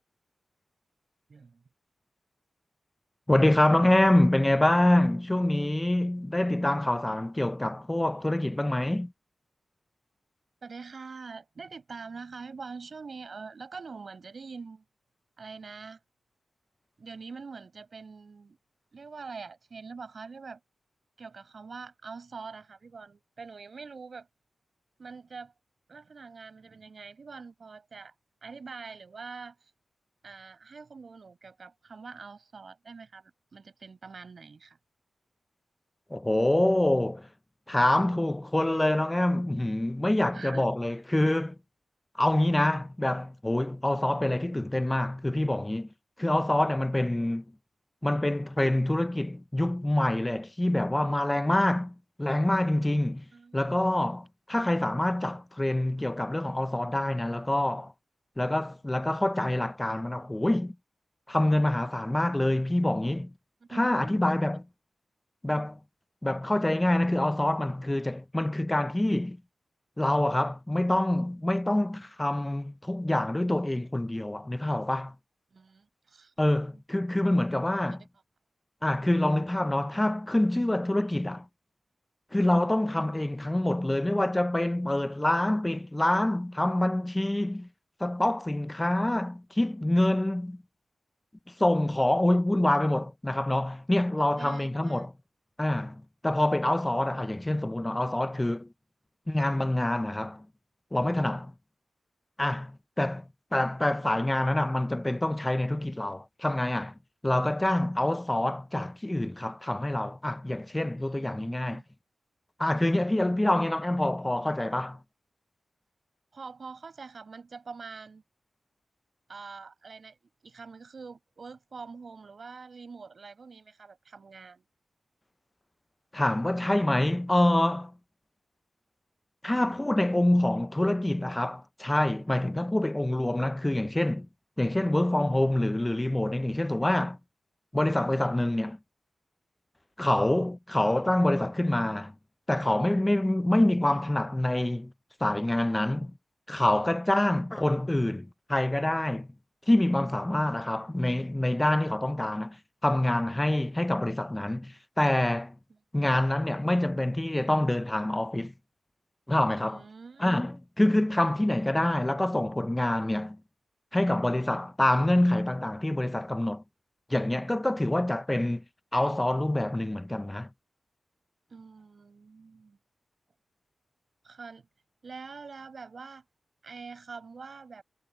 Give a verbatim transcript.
สวัสดีครับน้องแอมเป็นไงบ้างช่วงนี้ได้ติดตามข่าวสารเกี่ยวกับพวกธุรกิจบ้างไหมสวัสดีค่ะได้ติดตามนะคะพี่บอลช่วงนี้เออแล้วก็หนูเหมือนจะได้ยินอะไรนะเดี๋ยวนี้มันเหมือนจะเป็นเรียกว่าอะไรอะเทรนด์หรือเปล่าคะที่แบบเกี่ยวกับคำว่า outsource อะค่ะพี่บอลแต่หนูยังไม่รู้แบบมันจะลักษณะงานมันจะเป็นยังไงพี่บอลพอจะอธิบายหรือว่าอ่าให้ความรู้หนูเกี่ยวกับคำว่า outsource ได้ไหมคะแบบมันจะเป็นประมาณไหนค่ะโอ้โหถามถูกคนเลยน้องแอมอื้อหือไม่อยากจะบอกเลยคือเอางี้นะแบบโอ้ยเอาซอสเป็นอะไรที่ตื่นเต้นมากคือพี่บอกงี้คือเอาซอสเนี่ยมันเป็นมันเป็นเทรนด์ธุรกิจยุคใหม่เลยที่แบบว่ามาแรงมากแรงมากจริงอืๆแล้วก็มถ้าใครสามารถจับเทรนด์เกี่ยวกับเรื่องของเอาซอสได้นะแล้วก็แล้วก็แล้วก็เข้าใจหลักการมันนะโอ้ยทำเงินมหาศาลมากเลยพี่บอกงี้ อืถ้าอธิบายแบบมแบบแบบเข้าใจง่ายนะคือเอาซอร์สมันคือจะมันคือการที่เราอะครับไม่ต้องไม่ต้องทำทุกอย่างด้วยตัวเองคนเดียวอะนึกภาพออกปะอืมเออคือคือมันเหมือนกับว่าค่ะนึกออกอ่ะคือลองนึกภาพเนาะถ้าขึ้นชื่อว่าธุรกิจอะคือเราต้องทำเองทั้งหมดเลยไม่ว่าจะเป็นเปิดร้านปิดร้านทำบัญชีสต็อกสินค้าคิดเงินส่งของโอ้ยวุ่นวายไปหมดนะครับเนาะเนี่ยเราใช่ทำเองทั้งหมใช่ดอ่าแต่พอเป็นเอาท์ซอร์สอะอ่ะอย่างเช่นสมมุติเนาะเอาท์ซอร์สคืองานบางงานนะครับเราไม่ถนัดอ่ะแต่แต่แต่สายงานนั้นอ่ะมันจำเป็นต้องใช้ในธุรกิจเราทำไงอ่ะเราก็จ้างเอาท์ซอร์สจากที่อื่นครับทำให้เราอ่ะอย่างเช่นยกตัวอย่างง่ายๆอ่ะคือเนี้ยพี่พี่เราเงี้ยน้องแอมพอพอเข้าใจปะ พอพอเข้าใจค่ะมันจะประมาณอ่าอะไรนะอีกคำหนึ่งก็คือ work from home หรือว่า remote อะไรพวกนี้ไหมคะแบบทำงานถามว่าใช่ไหมเออถ้าพูดในองค์ของธุรกิจนะครับใช่หมายถึงถ้าพูดเป็นองค์รวมนะคืออย่างเช่นอย่างเช่น work from home หรือหรือ remote ในอย่างเช่นสมมติว่าบริษัทบริษัทหนึ่งเนี่ยเขาเขาตั้งบริษัทขึ้นมาแต่เขาไม่ไม่ไม่มีความถนัดในสายงานนั้นเขาก็จ้างคนอื่นใครก็ได้ที่มีความสามารถนะครับในในด้านที่เขาต้องการนะทำงานให้ให้กับบริษัทนั้น แต่งานนั้นเนี่ยไม่จำเป็นที่จะต้องเดินทางมาออฟฟิศเข้าใจไหมคอืรับอ่ามคือคือทำที่ไหนก็ได้แล้วก็ส่งผลงานเนี่ยให้กับบริษัทตามเงื่อนไขต่างๆที่บริษัทกำหนดอย่างเงี้ยก็ก็ถือว่าจัดเป็นเอาท์ซอร์รูปแบบหนึ่งเหมือนกันนะอืมค่ะแล้วแล้วแบบว่าไอ้คำว่าแบบ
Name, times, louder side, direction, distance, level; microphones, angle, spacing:
voice 1, 1.3-1.6 10.6-14.8 15.4-16.0 17.0-18.6 18.9-20.6 21.2-24.3 25.0-25.5 25.9-28.1 28.4-29.7 30.2-34.8 40.3-40.7 53.3-53.8 63.6-64.3 75.5-76.3 77.1-77.2 94.4-95.1 111.0-111.9 116.3-118.2 119.3-120.2 120.4-124.7 147.2-147.3 159.6-160.3 171.5-172.8 174.2-174.7 175.0-176.2 176.6-177.8, right 4 dB, 55° right, 5.7 m, -44 dB
voice 2, 3.3-9.1 36.1-37.3 37.7-41.6 42.2-45.9 46.2-47.4 48.0-53.3 53.5-57.9 58.4-60.8 61.3-63.3 63.7-64.6 65.4-65.8 66.2-69.4 70.0-75.1 76.4-78.0 78.8-81.5 82.3-87.7 88.0-90.6 91.6-95.1 95.6-98.7 99.3-100.5 100.9-101.5 102.4-106.9 107.2-111.8 112.6-115.0 126.1-127.9 129.4-134.3 134.6-137.2 137.7-138.8 140.0-142.1 142.5-144.9 145.2-146.1 146.5-149.3 149.7-152.6 152.8-155.6 155.9-158.5 159.3-159.8 160.2-163.4 163.9-166.6 167.1-168.6 168.9-170.5, left 1 dB, 15° left, 0.5 m, -26 dB
wide cardioid pair, 145°, 0 cm